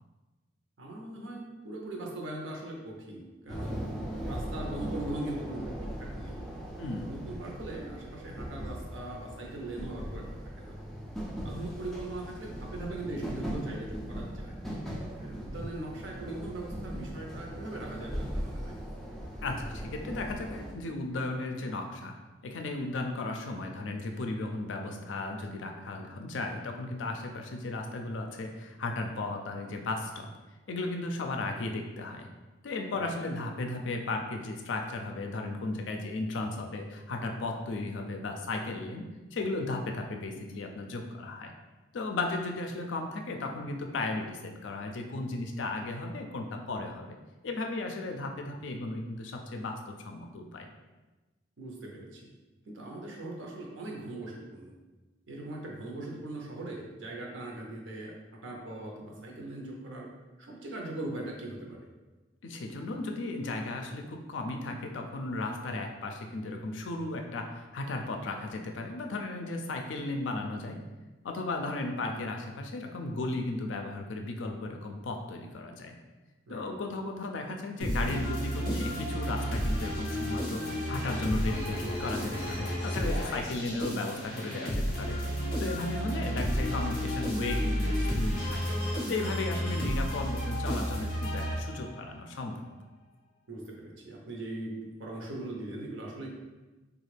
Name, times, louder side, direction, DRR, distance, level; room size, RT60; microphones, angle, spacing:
voice 1, 0.8-3.9 4.2-6.4 7.1-10.3 10.6-10.8 11.4-14.5 15.2-18.8 32.9-33.2 51.6-52.2 52.7-54.7 55.3-60.1 60.4-61.8 76.5-76.7 93.5-96.3, right 2 dB, 80° right, -1 dB, 0.7 m, -40 dB
sound 1, 3.5-20.7, equal, ahead, 0.3 m, -39 dB
voice 2, 6.8-7.2 19.4-22.2 22.4-30.3 30.7-32.3 32.6-39.1 39.3-41.5 41.9-47.2 47.4-50.7 62.4-70.8 71.2-75.9 76.5-85.2 85.6-88.8 89.1-92.6, left 2 dB, 75° left, 4 dB, 0.4 m, -35 dB
sound 2, 77.8-92.1, equal, 45° left, 0.9 m, -32 dB
3.2 x 2.4 x 3.2 m, 1.2 s
head